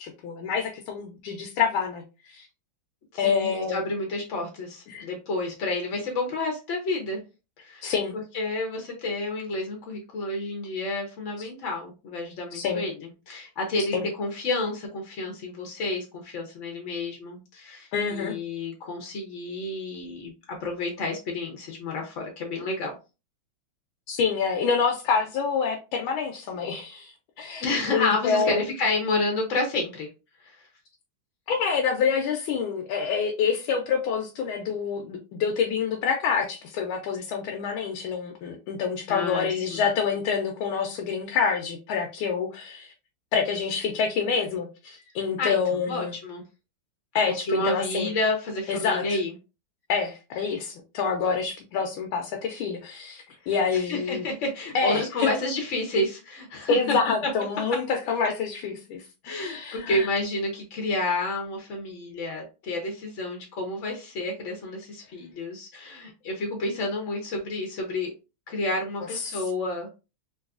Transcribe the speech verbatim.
Tipo, é mais a questão de destravar, né. Sim, isso Eh abre muitas portas, depois pra ele vai ser bom para o resto da vida. Sim. Porque você ter o inglês no currículo hoje em dia é fundamental, vai ajudar muito Sim. ele. Até ele ter Sim. confiança, confiança em vocês, confiança nele mesmo, Uhum. e conseguir aproveitar a experiência de morar fora que é bem legal. Sim, é, e no nosso caso é permanente também. Ah, vocês querem Então ficar aí morando pra sempre? É, na verdade, assim, é é esse é o propósito, né, do de eu ter vindo pra cá, tipo, foi uma posição permanente, não então, tipo, agora Ai, eles sim. já estão entrando com o nosso green card pra que eu pra que a gente fique aqui mesmo. Ah, então Então ótimo. é, tipo, Construir uma então, assim vida, fazer família exato. aí. É, é isso. Então agora, tipo, o próximo passo é ter filho. E aí é. Outras conversas difíceis. Exato, muitas conversas difíceis. Porque eu imagino que criar uma família, ter a decisão de como vai ser a criação desses filhos, eu fico pensando muito sobre isso, sobre criar uma Nossa. pessoa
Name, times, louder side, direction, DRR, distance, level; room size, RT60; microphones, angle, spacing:
voice 1, 0.0-2.5 3.2-3.8 4.9-5.1 7.8-8.1 12.5-12.8 13.9-14.1 17.9-18.3 24.1-27.6 27.9-28.6 31.5-42.9 43.3-46.1 47.1-48.1 48.7-49.2 49.9-54.2 54.7-55.3 56.7-60.1 69.3-69.4, left 6 dB, 90° left, 2 dB, 1.4 m, -27 dB
voice 2, 3.1-7.2 7.6-7.9 8.1-23.0 27.6-30.1 30.4-30.7 39.1-39.8 45.0-45.1 45.4-46.4 47.3-49.3 53.7-57.0 57.2-57.3 57.7-57.8 59.2-68.1 68.5-69.9, left 2 dB, 65° left, 1 dB, 0.7 m, -30 dB
3.8 x 2.6 x 2.4 m, 0.30 s
omnidirectional pair, 2.2 m